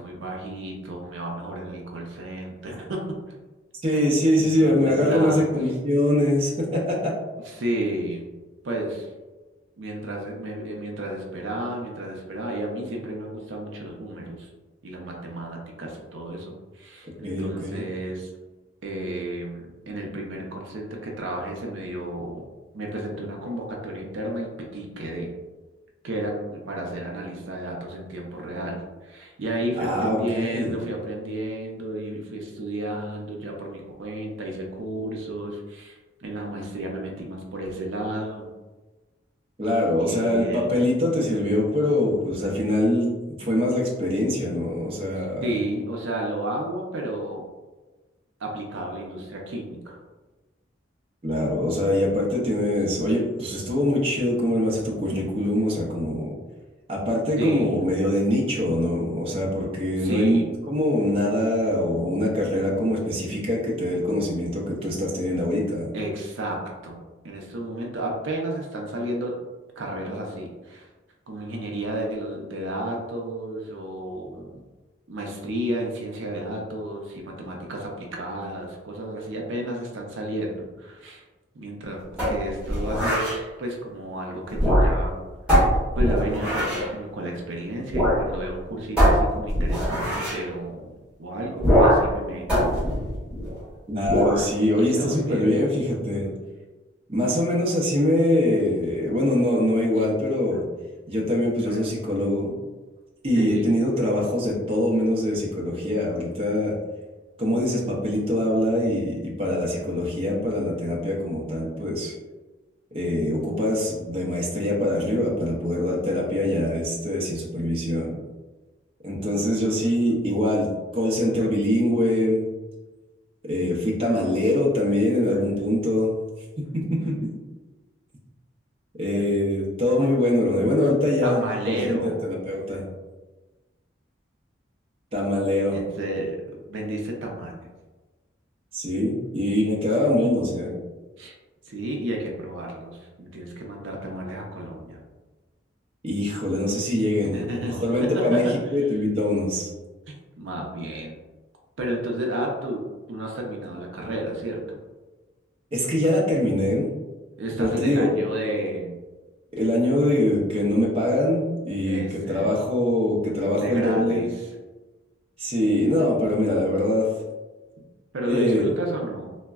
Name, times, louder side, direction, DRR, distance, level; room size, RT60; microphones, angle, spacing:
voice 1, 0.0-3.2 4.3-5.5 7.4-8.3 8.6-9.1 9.8-14.5 14.8-18.3 18.8-22.5 22.7-25.3 26.0-38.5 40.0-40.7 45.4-47.4 48.4-50.0 57.4-57.9 60.0-60.5 65.9-69.4 69.8-70.9 71.3-74.6 75.1-81.2 81.5-83.3 83.6-85.2 86.0-92.7 94.7-95.7 100.0-100.1 103.3-103.7 131.2-132.2 135.7-137.6 141.2-141.3 141.6-145.0 147.3-147.9 150.1-151.2 151.8-154.8 157.4-159.0 161.8-162.5 163.6-164.5 168.1-169.3, right 1 dB, 85° right, 0 dB, 0.5 m, -32 dB
voice 2, 3.8-7.1 17.2-17.9 29.8-30.8 39.6-43.1 43.4-45.5 51.2-56.3 56.9-65.9 93.9-96.3 97.1-100.6 101.1-102.5 103.2-106.8 107.4-112.1 112.9-118.1 119.0-120.7 120.9-122.4 123.4-126.1 126.7-127.3 129.0-131.4 131.7-132.9 135.1-135.8 138.7-140.8 146.0-147.4 147.8-148.4 148.7-149.7 155.7-156.9 157.6-158.1 159.5-164.2 165.4-167.1 168.3-168.7, left 1 dB, 30° right, -4 dB, 0.5 m, -23 dB
sound 1, 82.2-83.4 84.5-85.1 85.5-86.9 87.9-88.2 88.5-88.6 89.0-90.4 91.6-92.1 92.5-93.6 94.0-94.4, equal, 5° right, 1.1 m, -21 dB
3.4 x 2.0 x 2.3 m, 1.2 s
head